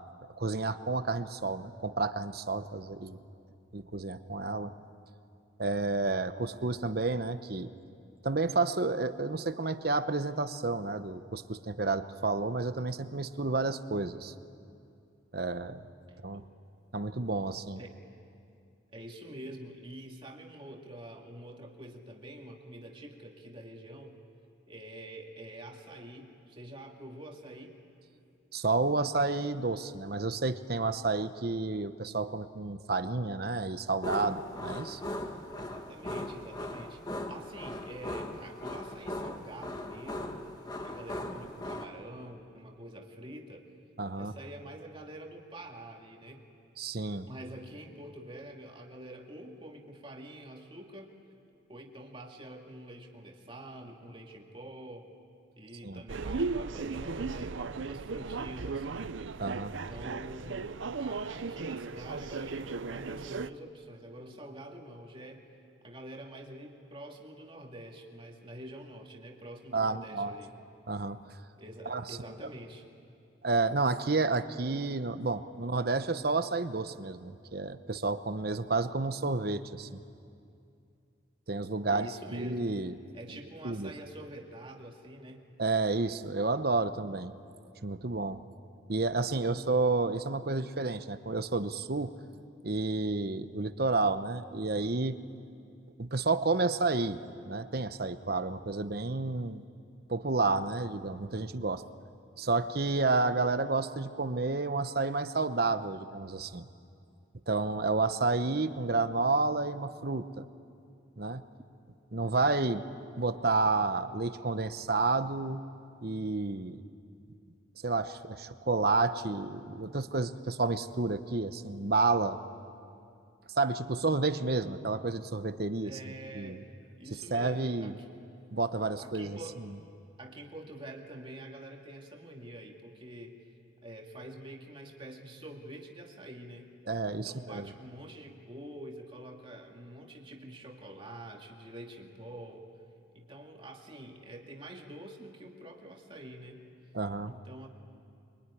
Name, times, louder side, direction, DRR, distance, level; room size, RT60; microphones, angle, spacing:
voice 1, 0.4-3.2 3.7-4.7 5.6-7.7 8.2-14.3 15.3-15.8 16.2-16.4 16.9-17.8 28.5-35.0 44.0-44.3 46.8-47.3 55.8-56.0 59.4-59.7 69.7-70.3 70.9-71.2 71.9-72.0 73.4-80.0 81.5-83.0 83.6-83.9 85.6-87.3 87.8-88.4 88.9-92.1 92.6-95.2 96.0-97.2 97.4-99.6 100.1-101.8 102.4-106.7 107.5-110.4 111.2-111.4 112.1-112.8 113.2-115.6 116.0-116.8 117.8-122.4 123.6-125.9 126.4-126.6 127.3-127.9 128.5-129.7 136.9-137.7 146.9-147.4, right 3 dB, 50° right, 11 dB, 0.9 m, -30 dB
voice 2, 18.9-24.2 24.7-27.8 35.5-40.6 40.8-43.7 44.1-46.5 47.3-51.1 51.7-55.1 55.6-59.1 59.7-65.5 65.8-70.5 71.6-72.8 81.9-82.8 83.1-85.5 125.8-126.7 127.0-128.1 129.0-129.7 130.2-133.5 133.8-136.8 137.2-142.7 143.1-146.7 147.3-147.7, right 1 dB, 25° right, 1 dB, 2.1 m, -46 dB
sound 1, 34.0-41.9, left 1 dB, 20° left, 1.4 m, -39 dB
sound 2, 56.1-63.5, right 4 dB, 75° right, 0.6 m, -36 dB
25.0 x 24.0 x 9.9 m, 2.5 s
head